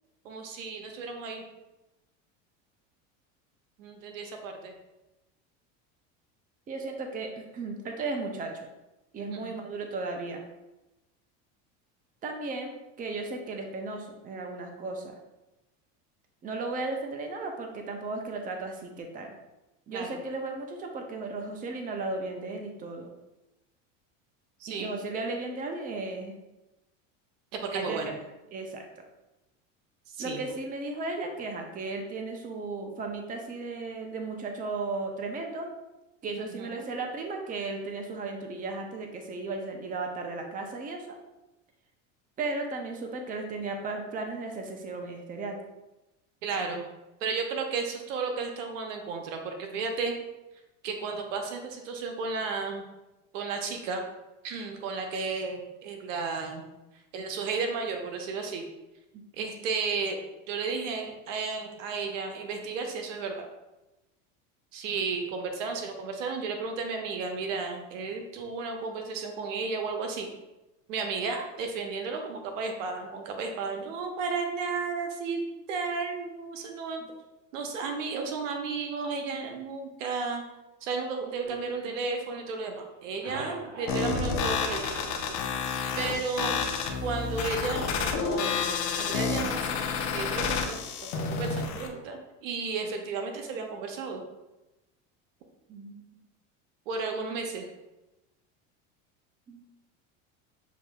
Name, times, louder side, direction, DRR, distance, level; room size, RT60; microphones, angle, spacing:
voice 1, 0.2-1.4 3.8-4.7 9.2-9.5 19.9-20.2 24.6-24.9 27.5-28.1 30.2-30.4 36.4-36.9 46.4-46.8 47.2-50.1 50.8-52.8 53.3-54.0 54.4-56.6 56.9-58.6 59.3-60.2 60.5-63.5 64.7-70.3 70.9-75.4 75.7-77.0 77.5-80.4 80.8-84.9 86.0-86.6 87.0-88.6 89.0-89.8 90.1-90.8 91.1-94.2 96.9-97.7, right 4 dB, 90° right, 4 dB, 0.9 m, -33 dB
voice 2, 6.7-8.7 9.1-10.4 12.2-15.2 16.4-19.3 19.9-23.1 24.7-26.4 27.7-28.0 28.5-28.8 30.2-35.7 36.2-41.2 42.4-45.6 59.4-59.5 86.5-86.8 95.7-96.1 99.5-99.6, right 3 dB, 20° right, 3 dB, 0.6 m, -35 dB
sound 1, 81.4-82.6 82.9-86.6, right 2 dB, 50° right, 1.1 m, -43 dB
sound 2, 83.9-91.9, left 5 dB, 50° left, 0.7 m, -30 dB
6.9 x 2.8 x 2.3 m, 0.99 s
supercardioid pair, 115°, 38 cm